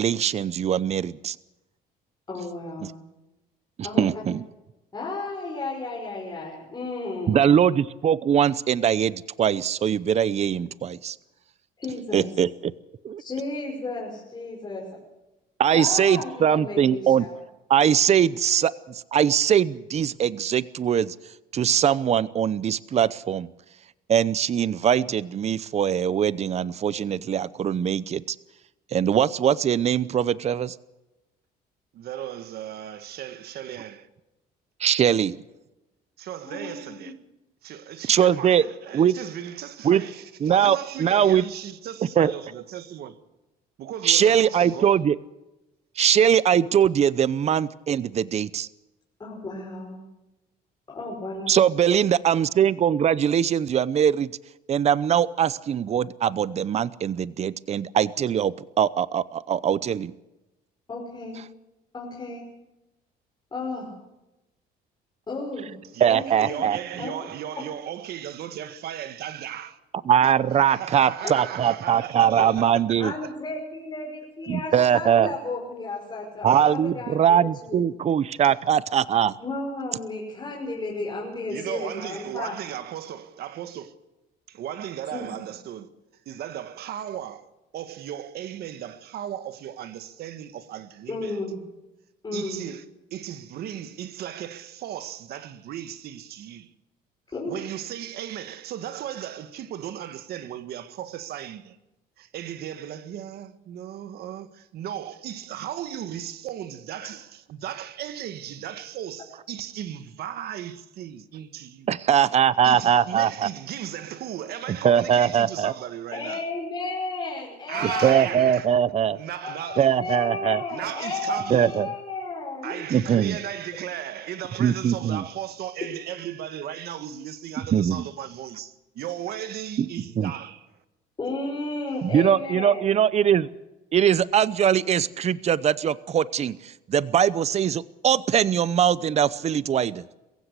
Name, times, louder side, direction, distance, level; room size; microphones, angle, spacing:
voice 1, 0.0-1.4 3.8-4.4 7.3-11.2 12.1-12.7 13.0-13.2 15.6-17.3 17.7-21.1 21.5-23.5 24.1-28.2 28.9-30.8 34.8-35.4 38.1-38.6 38.9-39.1 39.8-40.0 40.4-41.4 42.2-42.3 44.0-45.2 46.0-48.7 51.5-54.3 54.7-60.1 66.0-66.8 70.0-73.1 74.5-75.3 76.4-79.3 111.9-113.5 114.7-115.7 117.8-119.2 119.8-120.6 121.5-121.9 122.9-123.4 124.6-125.2 127.7-128.0 129.8-129.9 130.2-130.3 132.0-133.5 133.9-140.0, right 9 dB, 40° right, 0.7 m, -21 dB
voice 2, 2.3-3.0 3.8-4.0 4.9-7.5 11.8-12.3 13.2-14.8 15.7-17.4 36.4-37.1 49.2-50.0 50.9-51.7 60.9-61.4 61.9-62.4 63.5-64.0 65.3-65.7 66.1-66.6 67.0-67.1 71.2-71.3 73.0-77.8 79.4-82.5 85.1-85.3 91.1-91.6 92.2-92.6 97.3-97.5 107.0-107.1 116.1-118.4 118.9-119.1 119.4-123.5 131.2-132.9, left 2 dB, 25° left, 5.8 m, -33 dB
voice 3, 31.9-34.1 36.2-37.1 37.6-43.1 43.8-45.0 65.9-69.8 70.5-73.3 76.5-76.8 81.5-83.9 84.5-85.9 86.2-87.5 87.7-91.4 92.3-92.8 93.1-96.7 97.4-101.8 102.2-111.9 112.6-116.4 117.7-118.7 119.1-120.2 120.7-121.8 122.6-130.7, right 11 dB, 70° right, 1.7 m, -36 dB
22.5 x 15.5 x 8.2 m
cardioid pair, 110°, 17 cm